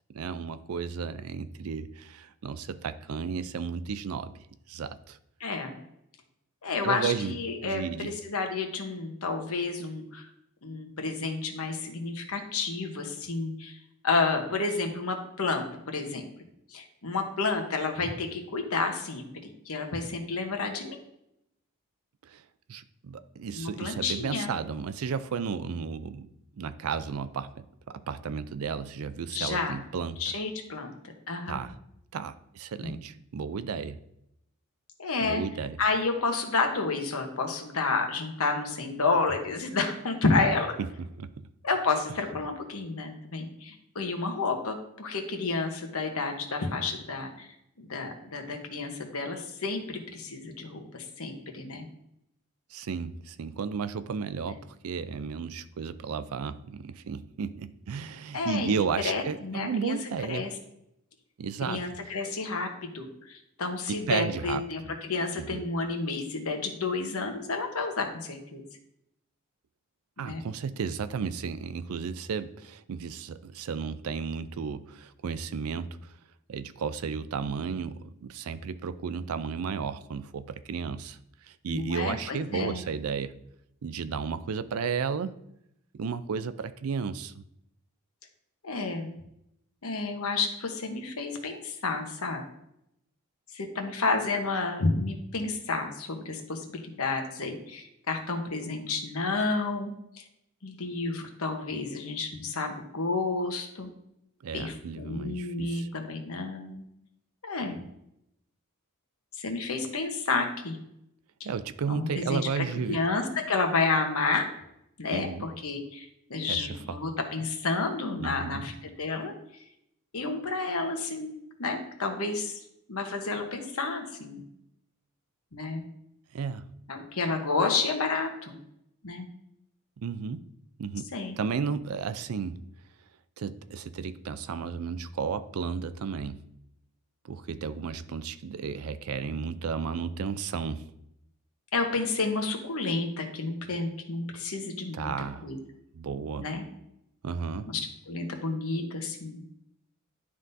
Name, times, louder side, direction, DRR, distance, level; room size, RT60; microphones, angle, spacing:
voice 1, 0.1-4.3 4.7-5.2 6.8-7.4 7.6-8.1 22.2-22.4 22.7-26.3 26.6-30.2 31.5-31.7 32.1-34.0 35.2-35.8 40.8-40.9 41.2-41.5 52.7-60.5 61.4-61.8 63.9-64.7 65.4-65.6 70.2-76.0 76.5-81.2 81.5-83.3 83.8-85.3 85.9-87.4 104.4-105.9 111.4-113.0 115.1-115.5 116.5-117.0 118.2-118.6 126.3-126.7 130.0-130.5 130.8-132.6 133.4-136.5 137.2-140.9 144.9-145.5 145.9-146.5 147.2-147.7, right 6 dB, 75° right, 13 dB, 0.4 m, -33 dB
voice 2, 5.4-5.8 6.6-10.2 10.6-13.8 14.0-16.2 16.7-19.2 19.7-21.0 23.5-24.5 29.3-29.8 30.2-30.9 31.3-31.6 32.8-33.0 35.0-35.4 35.8-40.8 41.6-47.5 47.8-51.8 58.3-58.7 59.0-60.0 60.3-60.5 61.6-68.6 70.2-70.4 81.7-82.8 88.6-89.2 89.8-92.4 93.5-99.9 100.2-100.3 100.6-103.9 104.5-106.8 107.4-107.8 109.4-110.8 111.9-114.5 115.0-119.3 120.1-121.3 121.6-122.6 122.9-124.4 125.5-125.8 126.9-128.5 129.0-129.3 131.1-131.4 141.7-145.1 145.4-145.6 146.4-146.6 147.7-149.4, left 3 dB, 75° left, 4 dB, 1.0 m, -30 dB
11.0 x 3.8 x 2.6 m, 0.79 s
head